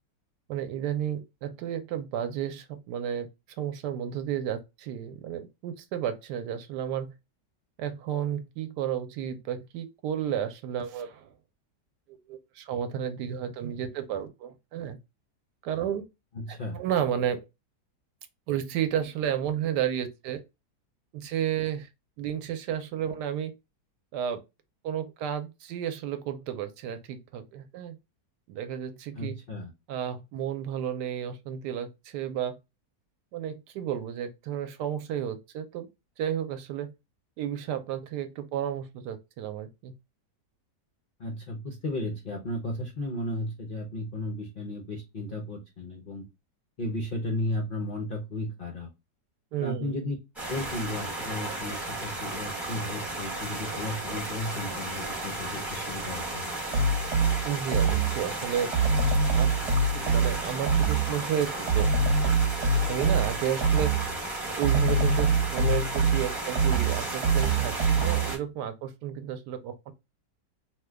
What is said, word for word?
মানে ইদানিং এতই একটা বাজে স মানে সমস্যার মধ্য দিয়ে যাচ্ছি, মানে বুঝতে পারছি না যে আসলে আমার এখন কি করা উচিত বা কি করলে আসলে আমার সমাধানের দিকে হয়তো আমি যেতে পারবো, হ্যাঁ? কারণ আচ্ছা, এখন না মানে পরিস্থিতিটা আসলে এমন হয়ে দাঁড়িয়েছে যে দিন শেষে আসলে মানে আমি আ কোন কাজই আসলে করতে পারছি না ঠিকভাবে, হ্যাঁ? দেখা যাচ্ছে কি আচ্ছা, আ মন ভালো নেই, অশান্তি লাগছে বা মানে কি বলবো যে এক ধরনের সমস্যাই হচ্ছে। তো যাই হোক আসলে এই বিষয়ে আপনার থেকে একটু পরামর্শ চাচ্ছিলাম আরকি। আচ্ছা বুঝতে পেরেছি। আপনার কথা শুনে মনে হচ্ছে যে আপনি কোন বিষয় নিয়ে বেশ চিন্তা করছেন এবং এই বিষয়টা নিয়ে আপনার মনটা খুবই খারাপ। তো হুম। আপনি যদি বলতেন যে আসলে সমস্যাটা কিভাবে কি হয়েছে একটু যদি খোলাখুলি বলতেন তাহলে বিষয়টা বুঝতে সুবিধা হতো। জি, অবশ্যই আসলে আ মানে আমার সাথে আসলে হয়েছে যে আমি না আগে আসলে ওইভাবে কিন্তু ফোনের প্রতি একটা যে আকর্ষণ থাকে, হ্যাঁ? এরকম আকর্ষণ কিন্তু আসলে কখনো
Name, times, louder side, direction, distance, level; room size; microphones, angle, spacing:
voice 1, 0.5-3.3 3.6-7.1 7.8-11.3 12.1-15.0 15.6-16.1 16.5-17.4 18.5-20.4 21.1-21.9 22.2-23.5 24.1-24.4 24.8-28.0 28.5-29.3 29.9-32.6 33.3-35.9 36.2-36.9 37.4-39.9 49.5-49.9 57.4-58.7 59.3-59.6 59.9-61.9 62.9-63.9 64.6-69.9, right 9 dB, 80° right, 1.1 m, -32 dB
voice 2, 16.3-16.8 29.1-29.7 41.2-46.2 46.8-48.9 49.6-50.2 50.5-56.4, left 1 dB, 70° left, 0.5 m, -34 dB
sound 1, 50.4-68.4, right 2 dB, ahead, 0.6 m, -34 dB
sound 2, 56.7-58.3 58.7-61.2 61.7-64.2 64.6-68.4, right 4 dB, 50° right, 1.0 m, -24 dB
3.0 x 2.2 x 3.3 m
omnidirectional pair, 1.8 m